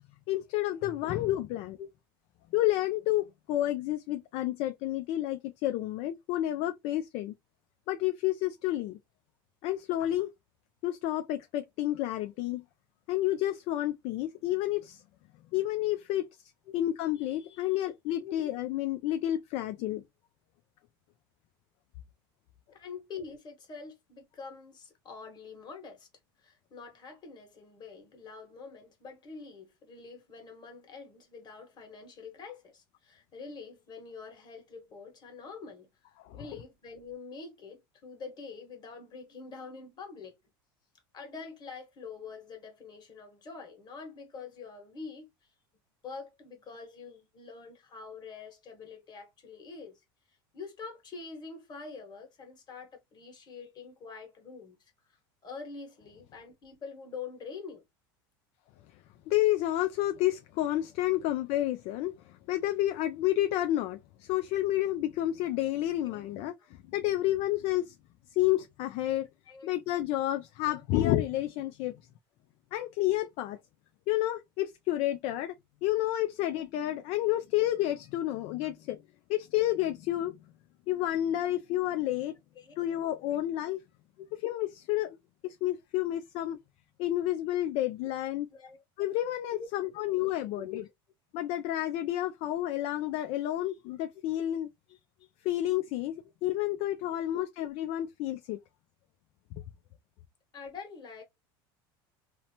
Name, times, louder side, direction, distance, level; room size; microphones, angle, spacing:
voice 1, 0.3-1.8 2.5-7.3 7.9-9.0 9.6-10.3 10.8-12.6 13.1-15.0 15.5-16.3 16.7-20.0 36.2-36.6 59.3-66.5 66.9-67.9 68.3-69.3 69.6-71.9 72.7-73.6 74.1-75.5 75.8-79.0 79.3-80.4 80.9-82.3 82.8-83.8 84.3-85.2 85.4-86.6 87.0-88.5 89.0-90.8 91.3-94.7 95.4-98.6, left 14 dB, 55° left, 0.4 m, -30 dB
voice 2, 22.7-26.1 26.4-35.9 36.3-40.4 41.1-45.3 46.0-50.0 50.5-54.9 55.4-57.8 66.0-66.2 69.4-69.7 70.7-70.8 78.6-78.7 82.5-82.8 83.3-83.4 84.2-84.3 88.5-88.8 89.5-89.7 89.9-90.1 90.5-90.8 97.3-97.4 100.5-101.2, left 5 dB, 35° left, 1.4 m, -45 dB
2.8 x 2.0 x 2.8 m
supercardioid pair, 105°, 12 cm